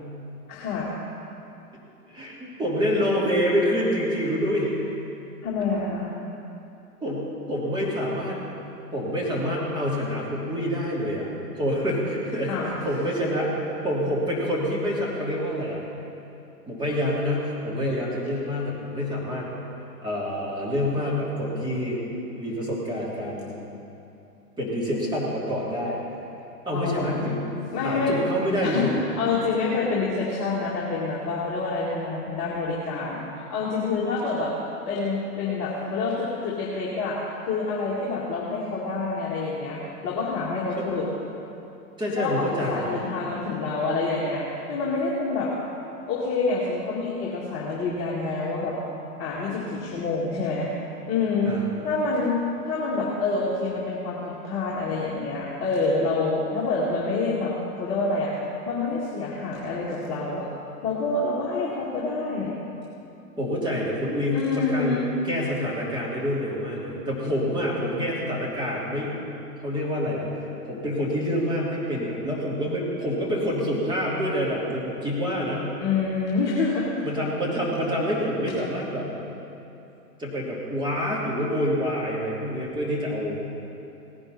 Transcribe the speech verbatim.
ค่ะผมเล่นโรลเพลย์ไม่ขึ้นจริงๆด้วยทำไมอ่ะผมผมไม่สามารถผมไม่สามารถเอาชนะคุณอุ้ยได้เลยอ่ะผมผมไม่ชนะผมผมเป็นคนที่ไม่สามารถเรียกว่าอะไรผมพยายามนะผมพยายามจะเล่นมากแต่ผมไม่สามารถเอ่อเรื่องมากกับคนที่มีประสบการณ์การเป็นรีเซพชันมาก่อนได้เอาไม่ใช่ไหมไม่จุดเข้าไม่ได้เอาจริงไม่เคยเป็นรีเซพชันนะแต่เป็นแบบว่าเรียกว่าอะไรนะด้านบริการเอาจริงคือถ้าเกิดแบบเป็นเป็นแบบเริ่มจุดเล็กๆอ่ะคืออะไรที่แบบเราให้เขาได้อะไรอย่างเงี้ยเราก็หาให้เขาถูกใช่ใช่ผมจะทางมาถึงเราอะไรอย่างเงี้ยคือมันไม่ได้เป็นแบบโอเคอย่างเช่นเขามีเอกสารมายืนยันแล้วว่าแบบอ่านยี่สิบสี่ชั่วโมงใช่ไหมอืมถ้ามันถ้ามันแบบเออโอเคมันเป็นความผิดพลาดอะไรอย่างเงี้ยเออเราถ้าเกิดมันไม่ได้แบบเขาเรียกว่าอะไรอ่ะมันไม่ได้เสียหายอะไรกับเราเราก็เราก็ให้เขาก็ได้ผมเข้าใจแต่คุณวีสำคัญแก้สถานการณ์ได้ด้วยเร็วมากแต่ผมอ่ะผมแก้สถานการณ์ไม่เขาเรียกว่าอะไรผมเป็นคนที่เรื่องมากไม่เป็นแล้วผมก็เป็นผมก็เป็นคนสุภาพด้วยในระดับหนึ่งผมคิดว่านะมันทำมันทำมันทำให้ผมไม่สามารถแบบจะไปแบบว้าหรือว่าโวยวายอะไรพวกนี้เพื่อที่จะเอา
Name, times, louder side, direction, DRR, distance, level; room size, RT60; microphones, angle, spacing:
voice 1, 0.5-0.9 5.4-6.1 12.5-12.8 26.7-27.3 27.7-28.2 28.6-34.5 34.9-37.2 37.5-41.1 42.2-45.5 46.1-48.8 49.2-50.7 51.1-51.5 51.8-58.3 58.7-60.5 60.8-62.5 64.3-65.1 75.8-76.9, left 3 dB, 30° left, -7 dB, 2.1 m, -27 dB
voice 2, 2.1-4.8 7.0-8.5 8.9-11.3 11.5-15.8 16.7-19.5 20.0-22.0 22.3-23.7 24.6-26.0 26.6-27.4 27.8-29.0 40.8-40.9 42.0-42.9 51.4-51.7 63.4-69.2 69.6-75.7 77.0-79.1 80.2-83.4, equal, 10° right, -5 dB, 3.0 m, -27 dB
18.0 x 10.5 x 4.3 m, 2.8 s
figure-of-eight pair, 115°, 47 cm